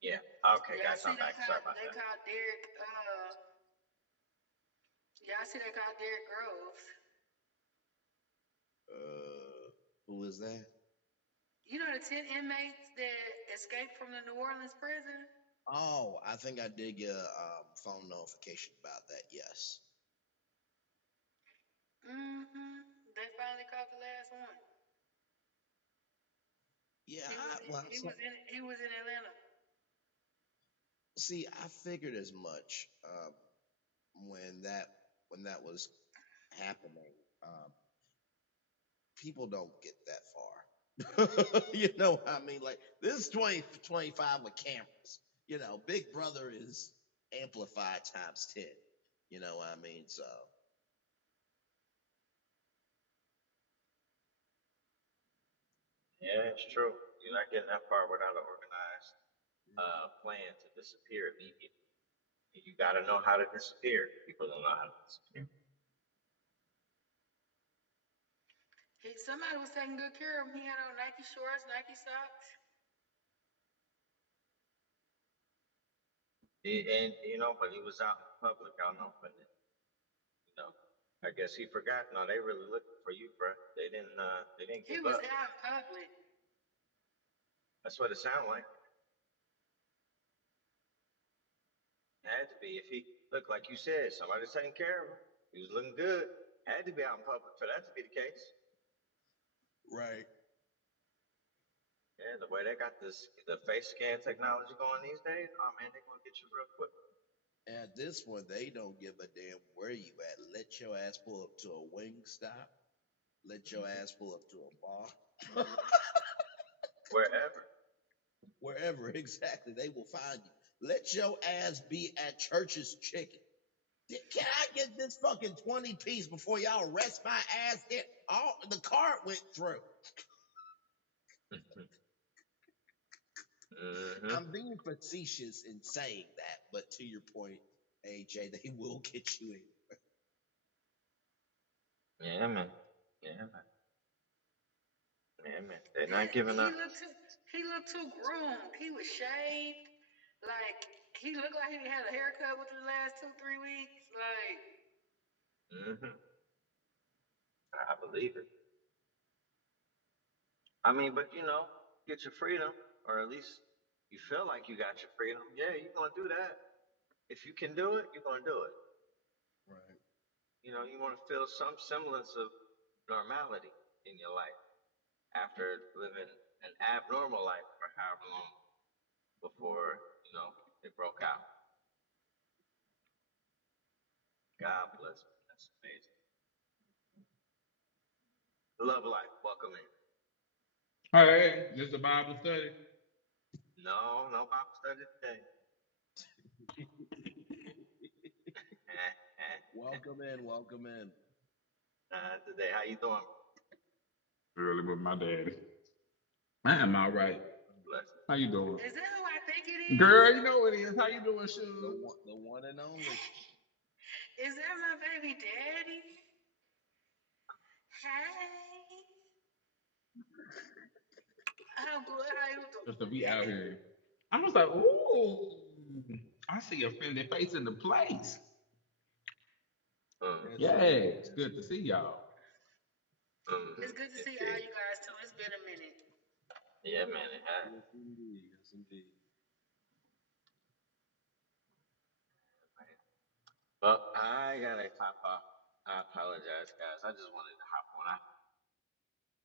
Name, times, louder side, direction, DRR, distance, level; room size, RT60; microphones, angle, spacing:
voice 1, 0.0-1.9 56.2-59.1 59.8-61.5 62.7-64.1 64.4-64.9 65.3-65.5 76.6-79.4 80.6-80.7 81.2-82.8 83.1-85.2 87.8-88.6 92.2-93.0 93.3-95.2 95.5-96.3 96.7-98.5 102.2-106.9 113.7-113.9 117.1-117.6 131.5-131.9 133.7-134.4 142.2-142.7 143.2-143.6 145.4-146.7 155.7-156.2 157.7-158.4 160.8-161.7 162.1-162.7 163.0-163.6 164.1-166.5 167.3-168.7 170.6-172.5 173.1-173.6 174.1-174.5 175.3-176.3 176.6-178.5 179.6-180.0 180.3-180.5 181.0-181.4 184.6-185.1 185.8-186.0 188.8-189.8 193.8-195.4 198.5-199.6 199.9-200.0 202.1-203.3 207.9-208.0 230.2-230.7 233.5-234.6 236.8-237.7 242.8-242.9 243.8-245.4 245.9-248.2, right 4 dB, 60° right, 12 dB, 1.1 m, -37 dB
voice 2, 0.7-3.3 5.2-7.0 11.7-15.3 22.0-24.6 27.3-29.3 36.1-36.5 69.0-72.6 84.8-86.1 124.2-124.4 145.7-145.8 146.1-147.1 147.5-149.8 150.2-150.7 151.1-154.6 208.8-210.1 210.8-211.1 212.9-213.3 214.0-216.2 217.9-219.0 221.7-222.8 223.1-223.5 232.4-232.5 233.4-233.5 233.8-235.9 236.5-236.6 244.5-244.7, right 4 dB, 80° right, 5 dB, 3.0 m, -41 dB
voice 3, 8.9-9.7 10.1-10.6 15.7-19.8 27.1-28.1 31.2-33.3 34.2-34.9 35.3-35.9 36.5-37.1 37.4-37.7 39.2-39.7 40.1-40.6 41.0-42.8 43.0-43.6 43.9-45.2 45.5-46.9 47.3-48.7 49.3-50.4 99.9-100.2 107.7-112.6 113.5-115.1 115.4-116.3 118.6-120.4 120.8-123.3 124.1-129.8 130.6-130.7 134.3-137.6 138.0-139.6 169.7-169.8 196.8-196.9 199.7-201.1 211.8-213.1 220.4-220.9 230.4-230.6 237.7-238.4 238.7-239.0, left 4 dB, 55° left, 15 dB, 0.9 m, -39 dB
voice 4, 191.1-192.7 204.6-205.5 206.6-207.4 208.3-208.8 209.9-211.9 223.0-223.7 224.3-225.4 225.9-226.2 226.5-228.4 230.6-232.2, left 3 dB, 90° left, 7 dB, 2.0 m, -29 dB
26.5 x 24.0 x 6.1 m, 0.86 s
head